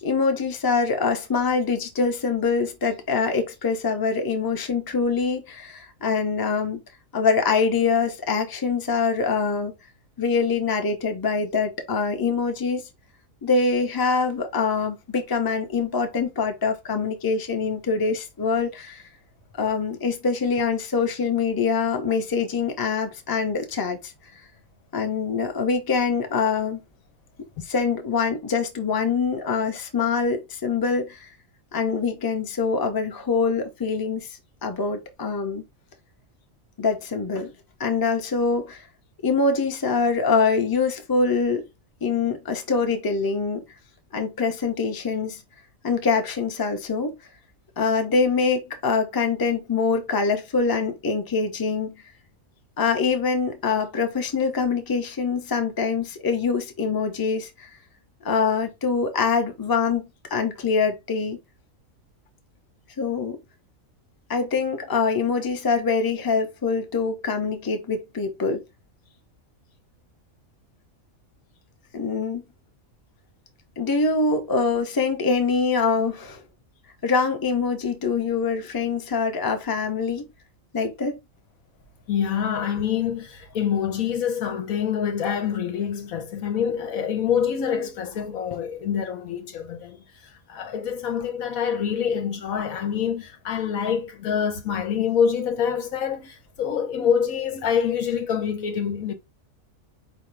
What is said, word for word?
Emojis are uh, small digital symbols that uh, express our emotion truly, and um, our ideas, actions are uh, really narrated by that uh, emojis. They have uh, become an important part of communication in today's world, um, especially on social media, messaging apps, and chats. And uh, we can uh, send one just one uh, small symbol, and we can show our whole feelings about um, that symbol. And also emojis are uh, useful in uh, storytelling and presentations and captions also. Uh, they make uh, content more colorful and engaging. Uh, even uh, professional communication sometimes uh, use emojis uh, to add warmth and clarity. So I think uh, emojis are very helpful to communicate with people. And do you uh, send any uh, wrong emoji to your friends or uh, family like that? Yeah, I mean, emojis is something which I am really expressive. I mean, uh, emojis are expressive uh, in their own nature, but then uh, it is something that I really enjoy. I mean, I like the smiling emoji that I have said. So, emojis, I usually communicate in, in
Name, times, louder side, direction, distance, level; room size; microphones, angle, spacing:
voice 1, 0.0-6.8 7.1-9.7 10.2-12.9 13.4-19.0 19.6-24.1 24.9-26.8 27.6-31.2 31.7-35.6 36.8-37.5 37.8-38.8 39.2-41.6 42.0-43.6 44.1-45.4 45.8-47.1 47.8-52.0 52.8-57.7 58.2-61.4 63.0-63.4 64.3-68.6 71.9-72.4 73.8-76.4 77.0-80.3 80.7-81.2, left 5 dB, 25° left, 0.6 m, -24 dB
voice 2, 82.1-90.0 90.5-99.1, left 8 dB, 85° left, 1.3 m, -26 dB
4.7 x 2.8 x 3.2 m
omnidirectional pair, 1.4 m